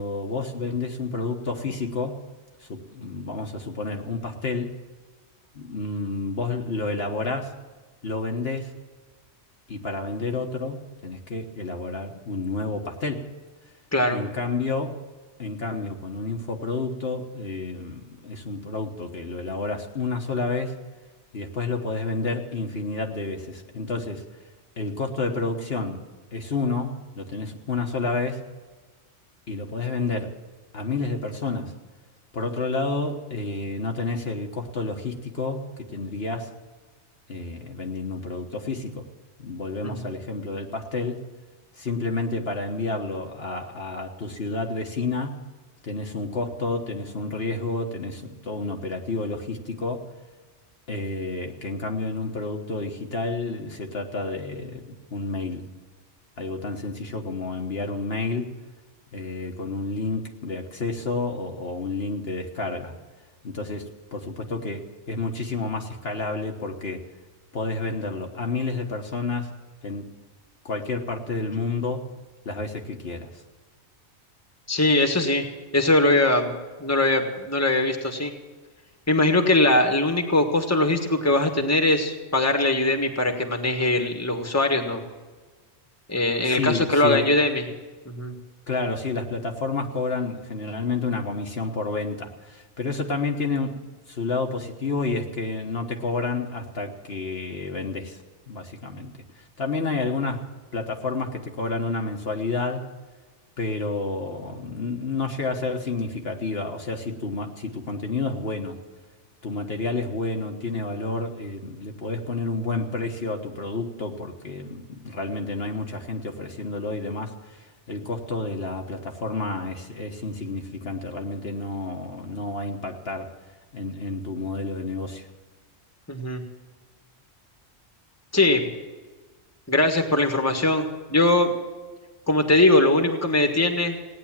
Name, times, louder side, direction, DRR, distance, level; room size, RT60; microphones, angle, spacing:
voice 1, 0.0-2.2 2.6-4.7 5.5-7.5 8.0-8.7 9.7-13.3 14.0-15.0 15.4-20.8 21.3-24.2 24.8-26.0 26.3-28.4 29.5-30.3 30.7-31.7 32.3-36.5 37.3-39.1 39.4-41.2 41.8-45.4 45.8-50.1 50.9-55.7 56.4-58.5 59.1-62.9 63.4-67.1 67.5-69.5 69.8-70.1 70.6-72.1 72.4-73.4 86.4-87.3 88.7-93.8 94.1-98.2 98.5-100.4 100.7-102.9 103.6-108.8 109.4-123.3 123.7-125.3, left 3 dB, 60° left, 2 dB, 1.5 m, -30 dB
voice 2, 13.9-14.2 39.8-40.1 74.7-75.5 75.7-78.3 79.1-85.0 86.1-87.6 88.0-88.3 126.1-126.4 128.3-128.7 129.7-131.5 132.3-134.0, left 2 dB, 15° left, 5 dB, 1.5 m, -21 dB
17.5 x 10.0 x 7.4 m, 1.4 s
omnidirectional pair, 1.2 m